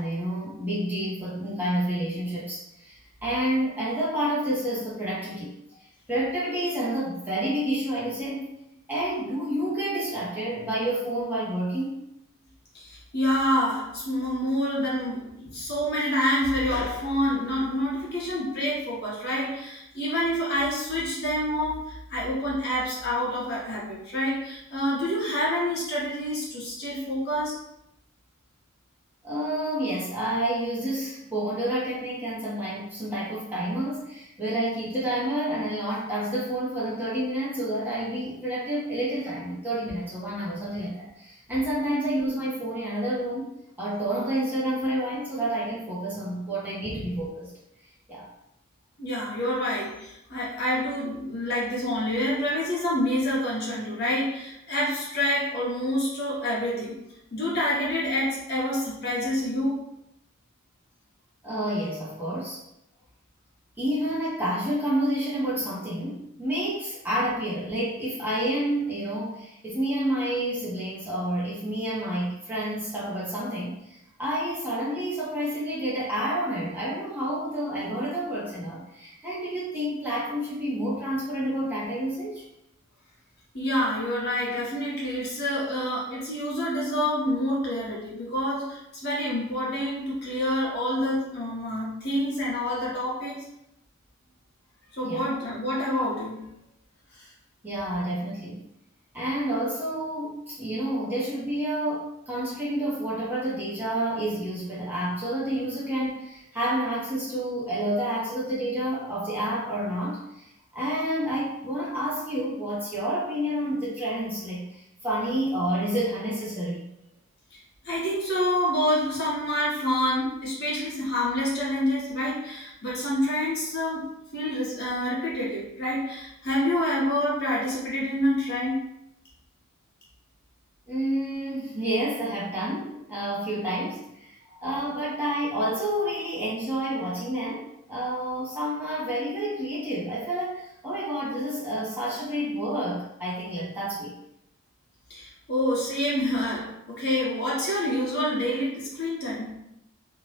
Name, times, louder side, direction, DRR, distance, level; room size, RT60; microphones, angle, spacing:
voice 1, 0.0-5.5 6.1-8.5 8.9-12.0 29.2-47.5 48.1-48.3 61.4-62.6 63.8-82.4 95.0-95.3 97.6-98.6 99.1-116.9 130.9-144.1, right 1 dB, 10° right, -8 dB, 0.7 m, -29 dB
voice 2, 12.7-27.6 46.8-47.0 49.0-57.0 57.3-59.9 83.5-93.4 94.9-96.5 97.1-97.3 117.5-128.9 145.1-149.6, left 1 dB, 50° left, -6 dB, 0.9 m, -27 dB
2.6 x 2.1 x 3.2 m, 0.81 s
head